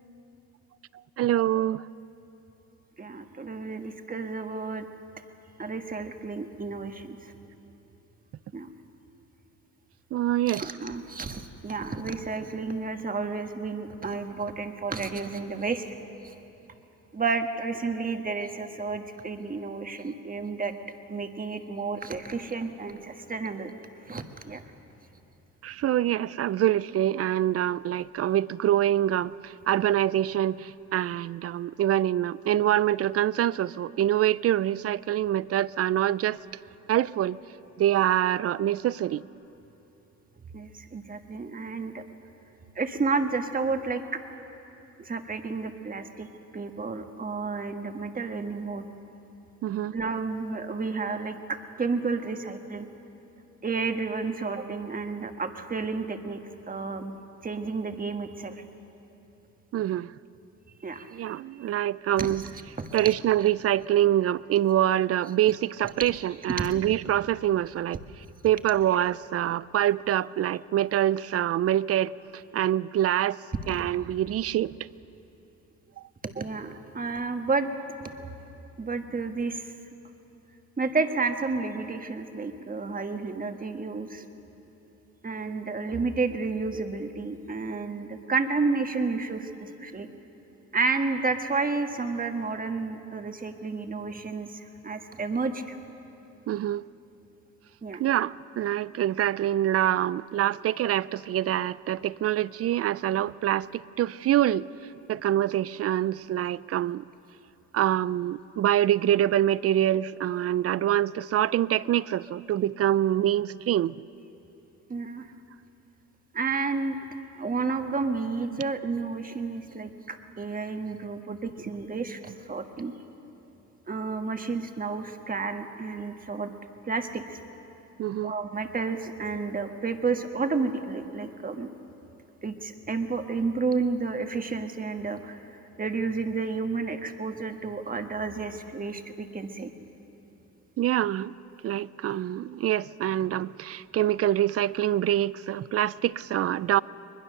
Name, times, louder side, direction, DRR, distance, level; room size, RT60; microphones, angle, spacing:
voice 1, 1.2-1.8 10.1-10.6 25.6-36.4 36.9-37.4 37.8-39.2 49.6-49.9 59.7-60.1 61.1-62.5 62.9-68.0 68.4-72.1 72.5-73.4 73.7-74.7 96.5-96.8 98.0-104.7 105.1-107.0 107.7-114.0 128.0-128.3 140.8-141.3 141.6-146.8, right 12 dB, 50° right, 20 dB, 0.4 m, -25 dB
voice 2, 3.0-4.9 5.6-7.3 8.5-8.7 10.5-15.9 16.2-16.3 17.1-20.7 21.1-23.7 24.1-24.6 40.5-42.0 42.7-44.2 45.0-46.3 46.5-48.8 49.9-52.8 53.6-56.4 56.7-57.1 57.4-58.6 60.8-61.3 62.2-62.5 62.8-63.0 66.6-66.7 69.5-69.6 73.7-73.8 76.2-77.7 78.0-78.1 78.8-79.6 80.8-84.2 85.2-90.1 90.7-95.8 97.8-98.0 114.9-115.3 116.3-117.0 117.3-122.9 123.9-126.5 126.9-127.4 128.2-131.7 132.4-139.7, right 4 dB, 30° right, 7 dB, 1.4 m, -31 dB
22.0 x 21.0 x 6.5 m, 3.0 s
cardioid pair, 90°, 30 cm